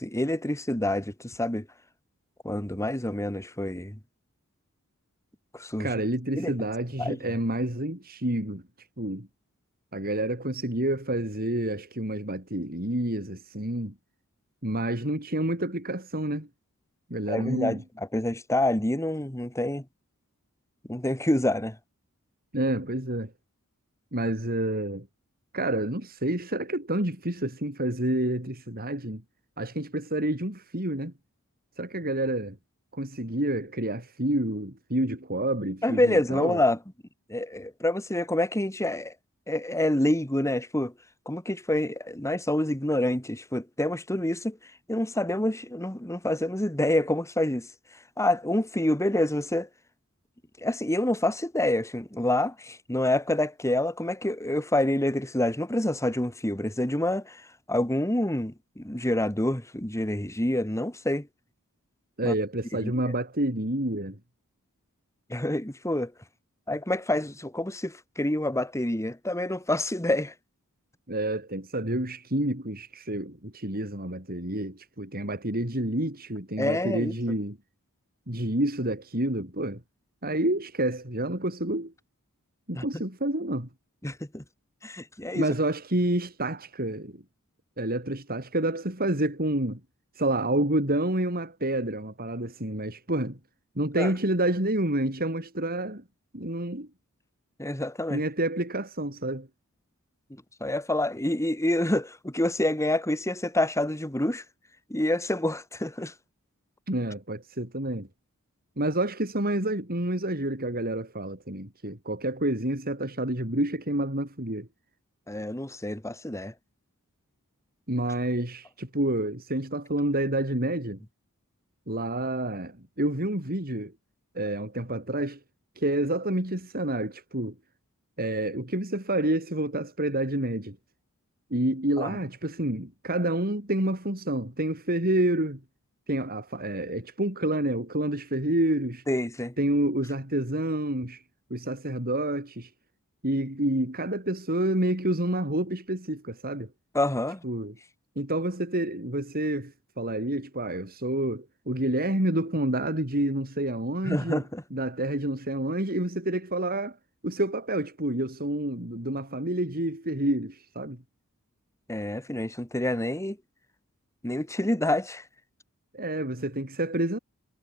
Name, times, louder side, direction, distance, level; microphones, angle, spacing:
voice 1, 0.0-1.7 2.4-4.0 5.5-5.9 6.4-6.6 7.0-7.2 17.3-19.8 20.9-21.8 35.8-36.8 37.3-39.1 39.5-40.9 41.3-44.6 44.9-47.7 48.2-49.7 50.6-57.4 57.7-61.3 62.2-62.3 62.8-63.0 65.3-66.1 66.7-70.3 76.6-77.1 82.7-82.8 84.0-84.4 84.8-85.5 94.0-94.1 97.6-98.2 100.6-104.4 104.9-106.1 115.3-116.5 132.0-132.1 139.1-139.5 146.9-147.4 154.0-154.6 161.9-163.4 164.2-165.2, left 1 dB, 15° left, 2.4 m, -27 dB
voice 2, 5.8-9.3 9.9-13.9 14.6-16.5 17.1-17.8 22.5-23.3 24.1-25.1 25.5-29.2 29.6-31.1 31.8-32.6 32.9-36.6 62.2-64.2 71.1-77.6 78.3-79.8 80.2-81.9 82.7-83.7 85.3-87.2 87.8-89.8 90.1-93.4 93.8-96.0 96.3-96.9 98.1-99.5 106.9-108.1 108.8-114.7 117.9-121.0 121.9-123.9 124.3-125.4 125.8-127.5 128.2-130.8 131.5-135.6 136.1-139.0 139.6-141.2 141.5-142.7 143.2-146.7 147.4-147.7 148.2-154.4 154.7-157.0 157.2-161.0 165.9-167.2, right 1 dB, 40° right, 7.4 m, -28 dB
head